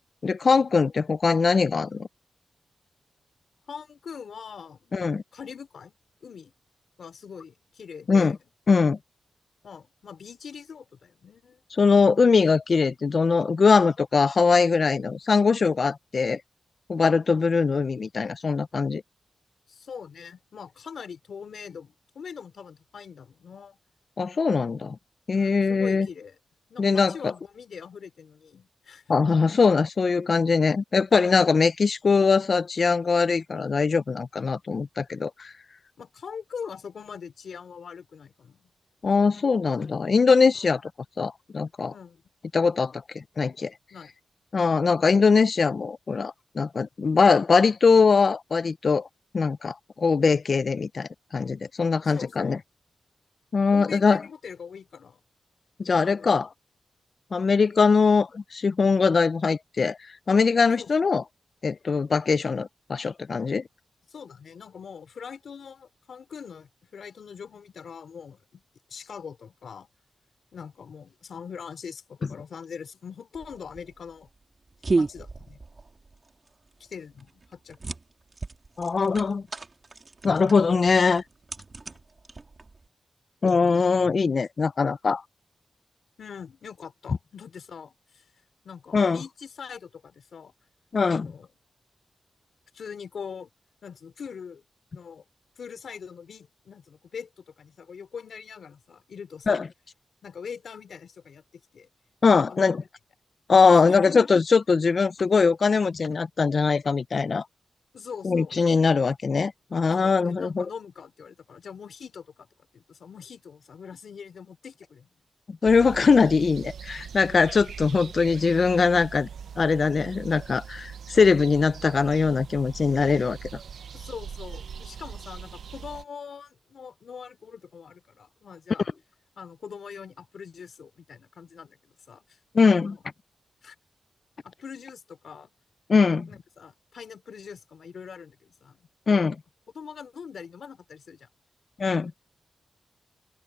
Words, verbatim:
で、カン君って他に何があるの？カンクンは、うん、カリブ海海がすごい綺麗うん、で、うん。まあ、まあ、ビーチリゾートだよね。その海が綺麗ってどの、グアムとかハワイぐらいのサンゴ礁があって、コバルトブルーの海みたいな、そんな感じ。そうね。まあ、かなり透明度も、透明度も多分高いんだろうな。あ、そうなんだ。へうん、すごいえ。綺麗。なんで、かなんか、街はゴミで溢れてるのに。あ、そうな、そういう感じね。やっぱりなんかメキシコはさ、治安が悪いから大丈夫なんかなと思ったけど。まあ、カンクンはそこまで治安は悪くないかああ、そうなんだ。インドネシアとかさ、なんか、な。うん、うん、行ったことあったっけないっけ？ない。ああ、なんかインドネシアも、ほら、なんか、バ、バリ島は割と、なんか、欧米系でみたいな感じで、そんな感そうそじかね。う。ああ、欧米系だ、のホテルが多いから。じゃああれか、アメリカの資本がだいぶ入って、アメリカのそうそう。人の、えっと、バケーションの場所って感じ？そうだね。なんかもう、フライトの、カンクンのフライトの情報見たら、もう、シカゴとか、なんかもう、サンフランシスコとかロサンゼルス、もうほとんどアメリカの街だったね。来てる、発着。ああ、なるほどね。うーん、いいね、なかなか。うん、よかった。だってさ、なんか、ビーうん、チサイドとかでさ、うん、あの、普通にこう、なんつうの、プールの、プールサイドのビ、なんつうの、こうベッドとかにさ、こう横になりながらさ、いるとさ、なんかウェイターみたいな人がやってきて、うん、な、な、ああ、なんかちょっと、ちょっと自分すごいお金持ちになったんじゃないかみたいなそう気持ちそう。になるわけね。ああ、そう。で、なんかなるほど。飲むかって言われたから、じゃあモヒートとかとかって言うとさ、モヒートをさ、グラスに入れて持ってきてくれる。それはかなりいいね。なんかちょっと本当に自分がなんか、あれだね、なんか、セレブになったかのような気持ちになれるわけだ。そうそう。しかもさ、なんか子供のノンアルコールとかもあるから、まあじゃあ、あの子供用にアップルジュースをみたいな感じなんだけどさ、うん、あの、アップルジュースとか、うん、なんかさ、パイナップルジュースとかまあいろいろあるんだけどさ、うん、子供が飲んだり飲まなかったりするじゃん。うん。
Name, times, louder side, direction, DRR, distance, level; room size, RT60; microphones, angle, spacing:
voice 1, 0.2-2.1 4.9-5.2 8.1-8.4 8.7-9.0 11.8-16.4 16.9-19.0 24.2-25.0 25.3-26.1 26.8-27.1 29.1-35.5 39.0-40.8 41.2-41.9 42.5-43.7 44.5-49.1 49.3-52.6 53.5-54.2 55.8-56.5 57.3-60.0 60.3-61.2 61.6-63.6 78.8-79.4 80.2-81.2 83.4-85.2 88.9-89.2 90.9-91.3 99.5-99.7 102.2-102.8 103.5-107.4 108.2-110.6 115.5-119.3 119.6-123.4 132.5-133.0 135.9-136.3 139.1-139.4 141.8-142.1, left 5 dB, 50° left, 0.5 m, -21 dB
voice 2, 3.7-4.9 5.3-5.9 6.2-6.5 7.0-8.3 9.6-11.6 19.7-23.8 25.3-26.4 26.7-29.4 31.2-31.4 36.0-38.7 40.6-40.7 41.9-42.2 43.9-44.1 52.0-52.6 53.7-55.2 56.0-56.4 60.8-60.9 64.1-68.6 68.9-69.9 70.5-74.3 74.9-75.6 76.8-78.0 83.9-84.1 86.2-88.2 88.6-90.5 91.0-91.5 92.7-93.5 93.8-94.6 94.9-95.2 95.6-99.7 100.2-101.4 101.7-101.9 102.3-102.8 103.7-104.2 107.9-108.6 110.0-112.5 112.7-115.1 117.2-117.5 123.9-128.9 129.4-132.9 133.6-133.8 134.4-135.5 136.3-139.3 139.7-141.3, left 6 dB, 75° left, 3.5 m, -42 dB
sound 1, 73.3-82.9, right 3 dB, 35° right, 2.7 m, -34 dB
sound 2, 115.6-126.0, right 7 dB, 85° right, 0.6 m, -41 dB
open air
wide cardioid pair, 100°, 0 cm